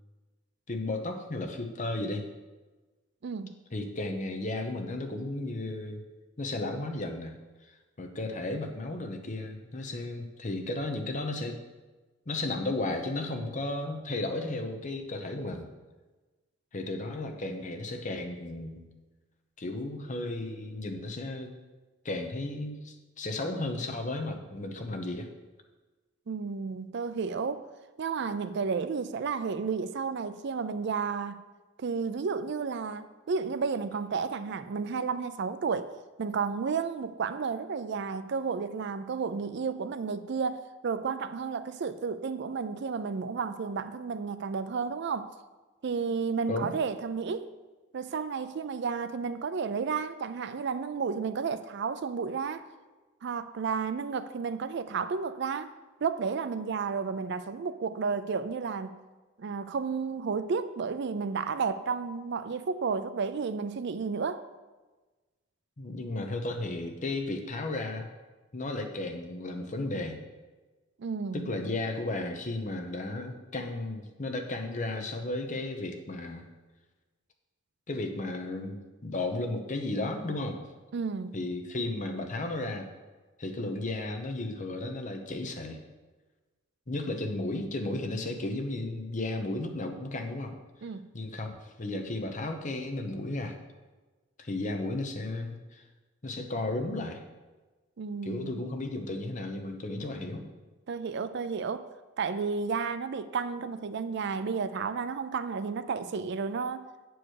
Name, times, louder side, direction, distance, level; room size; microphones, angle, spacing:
voice 1, 0.7-2.3 3.7-6.0 6.4-7.4 7.6-11.6 12.3-15.7 16.7-18.9 19.6-21.5 22.0-25.3 46.5-46.7 65.8-68.1 68.5-70.2 71.3-76.5 77.9-80.6 81.3-82.9 83.4-85.8 86.9-90.6 91.1-93.6 94.4-95.8 96.2-97.2 98.2-100.4, left 2 dB, 40° left, 0.9 m, -34 dB
voice 2, 26.3-27.7 28.0-31.4 31.8-35.9 36.2-45.3 45.8-47.5 47.9-52.6 53.2-55.7 56.0-58.9 59.4-64.4 71.0-71.5 80.9-81.4 90.8-91.0 98.0-98.6 100.9-101.9 102.2-106.8, right 5 dB, 60° right, 0.4 m, -32 dB
8.5 x 4.7 x 6.3 m
head